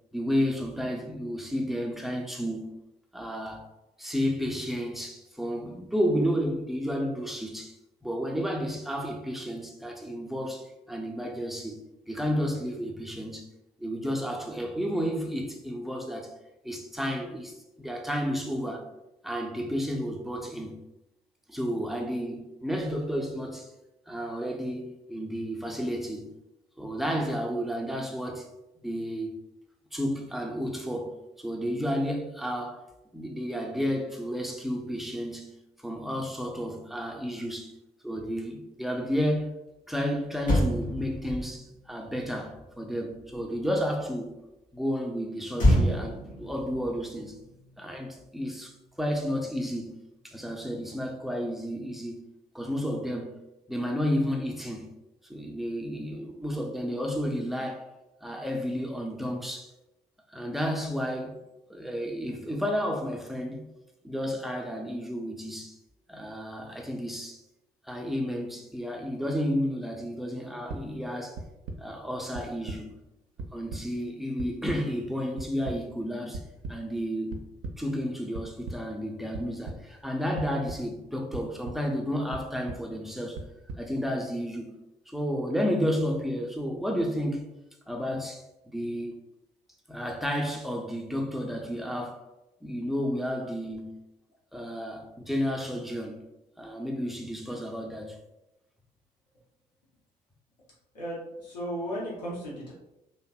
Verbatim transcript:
The way sometimes you see them trying to uh, see patients from, though we know they they usually do shit, but whenever they have a patient that involves an emergency, they can't just leave a patient. They will just have to help, even if it involves that it's time, is their time is over and the patient was brought in. So and the next doctor is not uh, already in the facility. So that is their role and that's what they took an oath for. So they usually are they are there to rescue patients from all sort of uh, issues. So they they are there trying trying to make things uh, better for them. So they just have to go on with the surgery and all do all those things. And it's quite not easy. As I've said, it's not quite easy easy because most of them they might not even eating. So they most of them they also rely uh, heavily on dunks, and that's why uh, if a father of my friend just had an issue with his uh, I think his uh, ailment. Yeah, he doesn't even know that he doesn't have he has uh, ulcer issue until he reached a point where he collapsed and they took him to the hospital and they diagnosed that. And that dad is a doctor. Sometimes they don't have time for themselves. I think that's the issue. So let me just stop here. So what do you think about the uh, types of the doctor that we have? You know, we have the uh, general surgeon. Uh, maybe we should discuss about that. Yeah, so when it comes to the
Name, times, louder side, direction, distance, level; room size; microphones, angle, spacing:
voice 1, 0.1-2.7 3.1-3.7 4.0-7.8 8.0-11.8 12.1-13.5 13.8-16.3 16.6-18.9 19.2-20.8 21.5-23.7 24.1-26.3 26.8-28.5 28.8-29.4 29.9-32.9 33.1-37.7 38.0-39.5 39.9-44.3 44.7-47.4 47.8-49.9 50.2-52.2 52.5-53.3 53.7-54.9 55.3-57.9 58.2-59.7 60.3-61.4 61.7-63.6 64.0-65.8 66.1-67.4 67.9-71.4 71.8-72.9 73.5-76.4 76.7-77.4 77.8-83.4 83.8-84.7 85.1-87.5 87.9-89.2 89.9-92.2 92.6-94.0 94.5-96.2 96.6-98.2, equal, ahead, 0.4 m, -31 dB
Motor vehicle (road), 40.4-43.9 45.5-48.1 48.4-48.7, equal, 40° left, 0.6 m, -29 dB
sound 1, 70.7-70.8 71.3-71.8 72.3-72.8 73.1-73.8 74.4-74.8 75.4-75.8 76.3-76.7 77.3-77.7 78.3-78.8 79.3-79.8 80.4-80.8 81.3-81.8 82.3-82.8 83.3-83.8, right 3 dB, 60° right, 0.4 m, -37 dB
voice 2, 100.9-102.7, equal, 80° left, 0.7 m, -35 dB
2.6 x 2.1 x 2.3 m
figure-of-eight pair, 45°, 21 cm